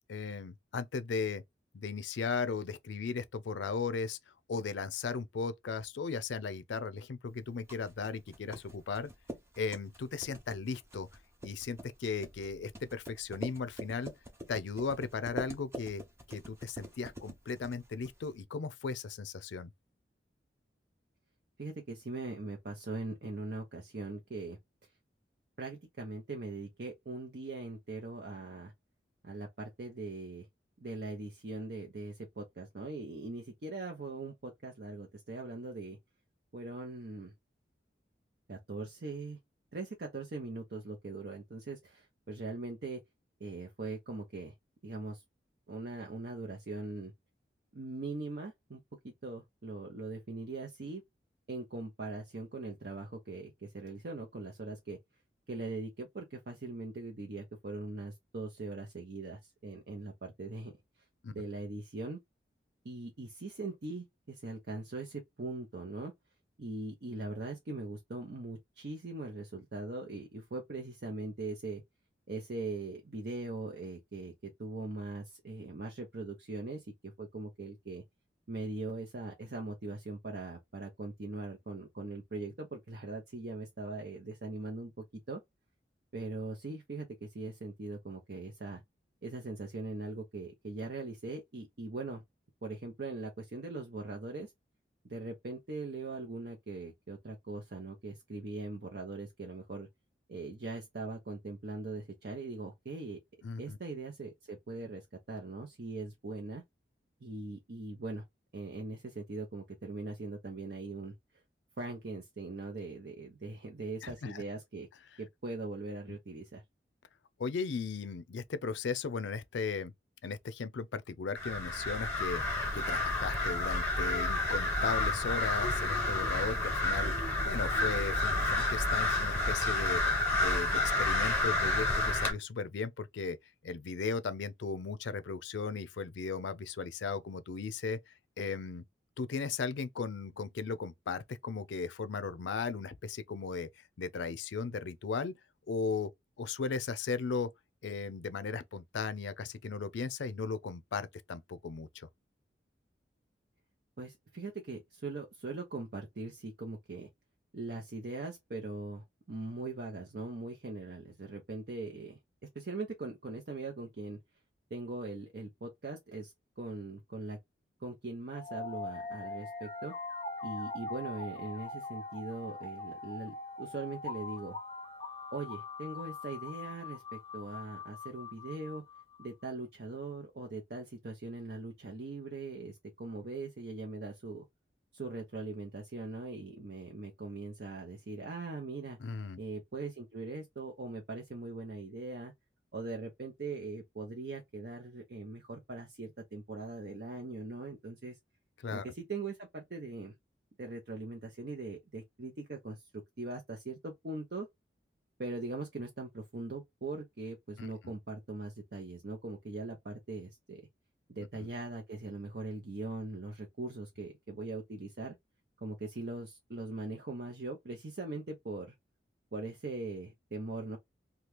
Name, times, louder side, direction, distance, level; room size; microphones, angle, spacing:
voice 1, 0.1-1.4 1.7-4.2 4.5-9.1 9.6-11.1 11.4-14.1 14.5-16.0 16.3-19.7 61.2-61.3 103.4-103.8 114.0-114.4 117.4-119.9 120.2-122.4 122.7-133.4 133.6-138.8 139.2-145.4 145.7-146.1 146.4-147.5 147.8-152.1 189.0-189.4 198.6-198.8 207.6-207.9, left 5 dB, 85° left, 0.4 m, -36 dB
sound 1, 7.4-18.4, equal, 15° right, 0.6 m, -46 dB
voice 2, 21.6-24.6 25.6-28.7 29.2-30.5 30.8-36.0 36.5-37.3 38.5-39.4 39.7-43.0 43.4-44.5 44.8-45.2 45.7-47.1 47.7-51.0 51.5-55.0 55.5-60.7 61.3-62.2 62.8-66.1 66.6-71.8 72.3-78.0 78.5-85.4 86.1-88.8 89.2-92.2 92.6-94.5 95.0-99.9 100.3-103.2 103.6-106.6 107.2-108.2 108.5-111.1 111.8-114.9 115.2-116.6 154.0-157.1 157.5-162.2 162.5-164.2 164.7-167.4 167.8-169.9 170.4-174.6 175.3-178.8 179.2-184.4 184.9-189.0 189.4-192.3 192.7-198.2 198.7-200.1 200.6-204.5 205.2-210.6 211.1-215.1 215.6-218.7 219.3-220.8, right 3 dB, 60° right, 0.7 m, -41 dB
sound 2, 121.3-132.3, left 2 dB, 10° left, 1.1 m, -30 dB
sound 3, 168.3-179.3, left 3 dB, 30° left, 0.5 m, -42 dB
2.9 x 2.3 x 3.2 m
head